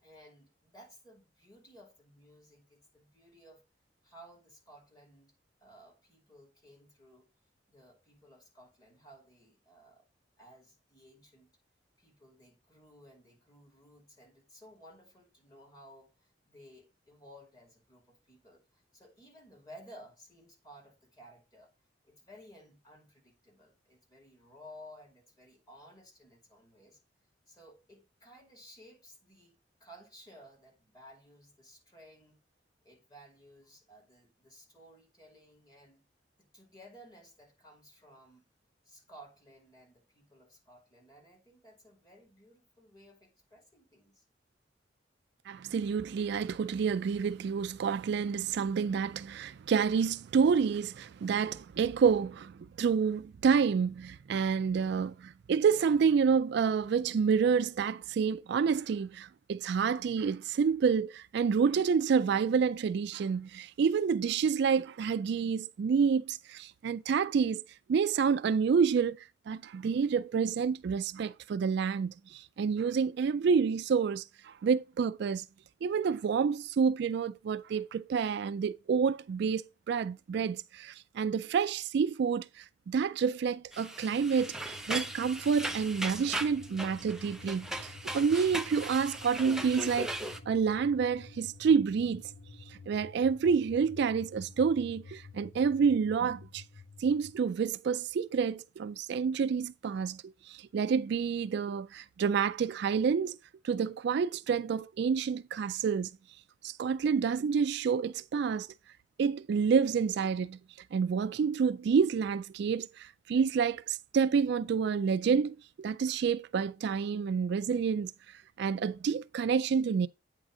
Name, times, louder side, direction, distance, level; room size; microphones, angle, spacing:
voice 1, 0.0-3.6 4.0-5.3 5.6-7.3 7.7-10.1 10.4-11.6 12.0-21.7 22.0-27.0 27.5-32.4 32.8-36.0 36.4-38.5 38.8-44.3, equal, 20° left, 2.8 m, -56 dB
voice 2, 45.5-67.6 67.9-75.4 75.8-92.2 92.7-96.6 97.0-103.4 103.6-106.1 106.6-108.7 109.2-110.6 110.9-118.1 118.6-120.1, right 6 dB, 65° right, 0.3 m, -29 dB
sound 1, 83.7-90.4, right 1 dB, 5° right, 0.6 m, -38 dB
sound 2, 84.1-97.4, left 3 dB, 65° left, 1.2 m, -51 dB
8.9 x 3.8 x 4.9 m
head